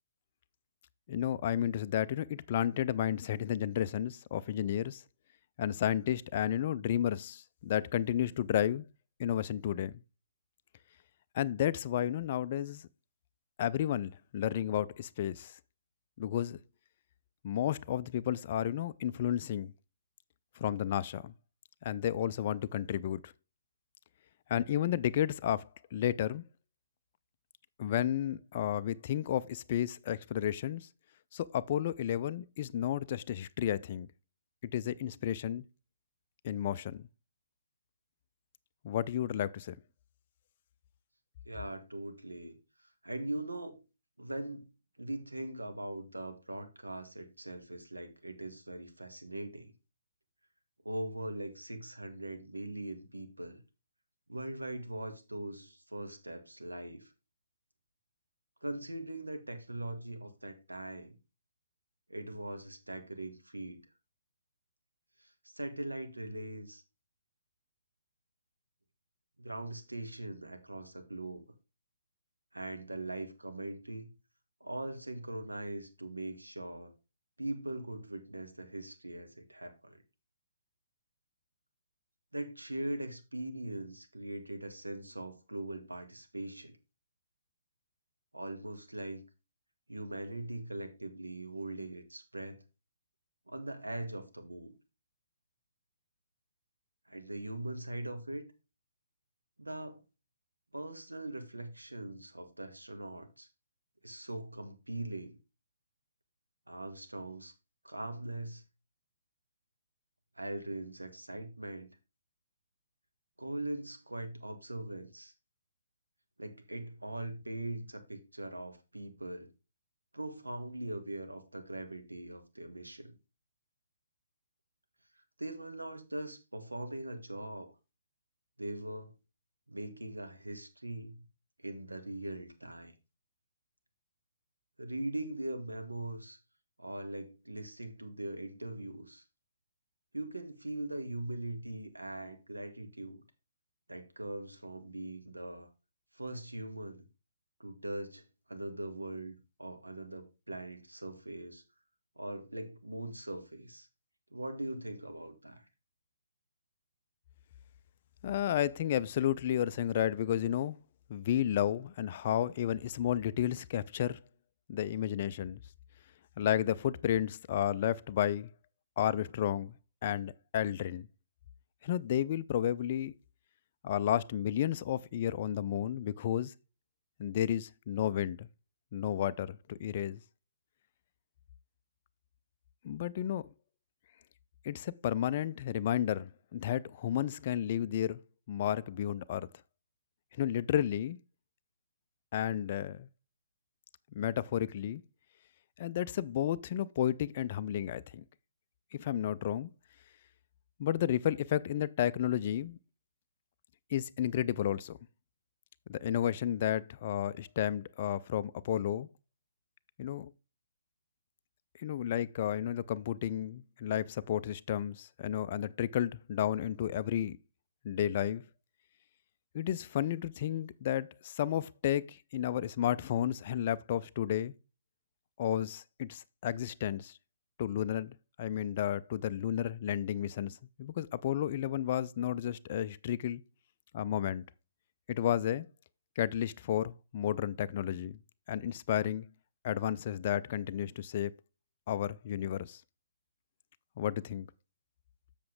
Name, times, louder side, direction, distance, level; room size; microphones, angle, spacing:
voice 1, 1.1-5.0 5.6-8.9 9.2-9.9 11.3-12.8 13.6-15.5 16.2-16.6 17.4-19.7 20.6-21.3 21.8-23.3 24.5-26.4 27.8-30.9 31.3-34.1 34.6-35.6 36.4-37.1 38.8-39.8 158.2-160.8 161.1-164.2 164.7-165.6 166.4-168.5 169.0-169.7 170.0-171.1 171.8-173.1 173.8-176.5 177.2-178.5 178.9-180.2 182.8-183.5 184.6-188.2 188.5-189.5 190.4-191.2 192.3-193.1 194.1-195.0 195.8-198.2 198.9-199.7 200.8-202.8 203.9-205.0 205.9-209.1 210.0-210.3 211.8-217.4 217.8-218.4 219.5-224.5 225.4-227.1 227.6-233.4 233.9-234.4 235.1-235.7 236.2-238.2 238.5-239.3 239.6-241.3 241.9-242.8 244.0-244.5, left 11 dB, 35° left, 0.3 m, -32 dB
voice 2, 41.4-43.8 44.2-44.7 45.0-49.7 50.8-53.6 54.3-57.1 58.6-61.2 62.1-63.8 65.2-66.8 69.4-71.4 72.5-74.1 74.6-76.9 77.4-80.0 82.3-86.8 88.3-89.2 89.9-92.6 93.5-94.7 97.1-98.5 99.6-100.0 100.7-103.5 104.0-105.4 106.7-107.5 107.8-108.6 110.4-112.0 113.4-115.3 116.4-119.5 120.1-123.2 125.4-127.7 128.6-129.1 129.7-131.3 131.6-132.9 134.8-136.4 136.8-139.2 140.1-143.2 143.9-145.7 146.1-147.1 147.6-151.6 152.2-153.9 154.3-155.7, right 1 dB, 80° right, 1.4 m, -41 dB
7.7 x 6.6 x 3.7 m
figure-of-eight pair, 130°, 0 cm